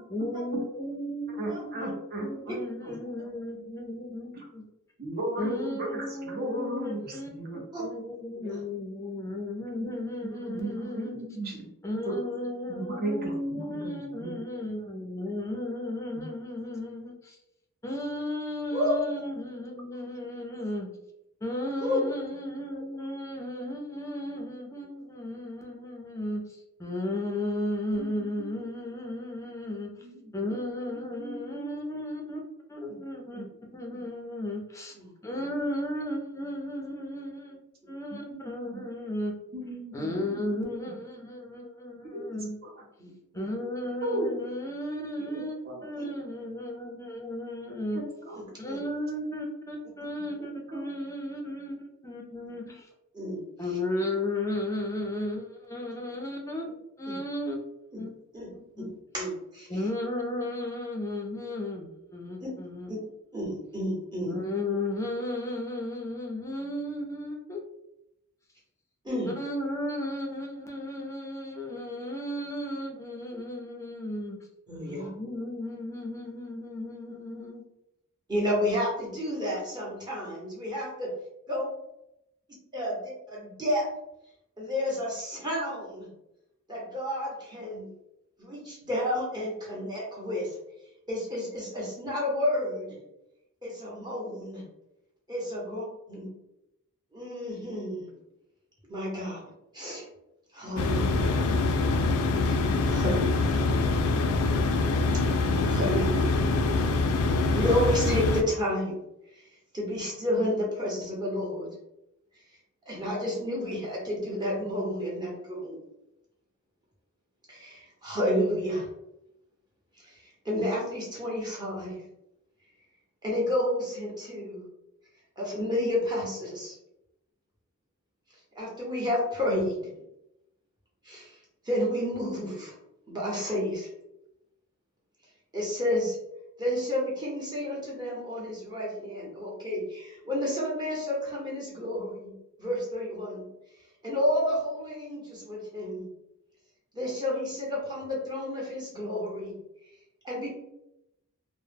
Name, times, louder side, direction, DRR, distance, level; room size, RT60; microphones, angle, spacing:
voice 1, 0.1-4.6 5.4-11.1 11.8-17.4 17.8-20.9 21.4-29.9 30.3-32.4 32.7-33.4 33.7-34.9 35.2-37.6 37.9-39.4 39.9-42.6 43.3-45.6 45.8-48.0 48.6-52.9 53.6-56.7 57.0-57.6 58.0-58.1 58.5-58.9 59.7-62.9 64.2-67.6 69.3-74.4 74.8-77.6, left 1 dB, 15° left, 1 dB, 0.4 m, -34 dB
voice 2, 1.3-2.9 4.4-4.5 5.0-7.6 9.8-10.1 10.5-11.7 12.1-12.2 12.7-13.9 14.2-14.4 16.2-16.3 28.0-28.3 30.0-30.3 30.6-30.7 31.2-31.7 33.3-33.4 35.5-35.8 36.4-36.5 36.8-37.0 38.3-38.8 39.5-40.6 40.9-41.0 42.0-42.2 42.6-42.7 44.0-44.3 45.2-45.8 47.9-48.4 50.4-50.8, right 1 dB, 45° right, -1 dB, 0.7 m, -36 dB
voice 3, 48.4-48.8 53.1-53.4 57.1-57.2 57.9-58.0 58.3-58.5 58.8-58.9 59.1-59.7 62.4-62.5 62.9-63.0 63.3-64.3 69.0-69.3 74.7-75.1 78.3-81.1 81.5-81.7 82.7-83.0 83.3-83.9 84.6-86.1 86.7-87.9 88.4-90.5 91.1-93.0 93.6-94.6 95.3-96.3 97.1-98.1 98.9-99.4 99.7-100.1 100.5-101.4 102.4-103.7 105.1-106.4 107.2-108.9 109.3-109.4 109.7-111.7 112.9-115.8 117.5-118.9 120.0-121.9 123.2-124.6 125.4-126.7 128.6-129.9 131.0-131.4 131.6-132.7 133.1-133.9 135.5-136.2 136.6-142.3 142.6-143.5 144.0-146.1 146.9-149.5 150.2-150.5, left 1 dB, 20° right, -4 dB, 0.8 m, -31 dB
sound 1, 100.8-108.4, left 3 dB, 85° left, 0.3 m, -25 dB
2.1 x 2.0 x 3.2 m, 0.85 s
head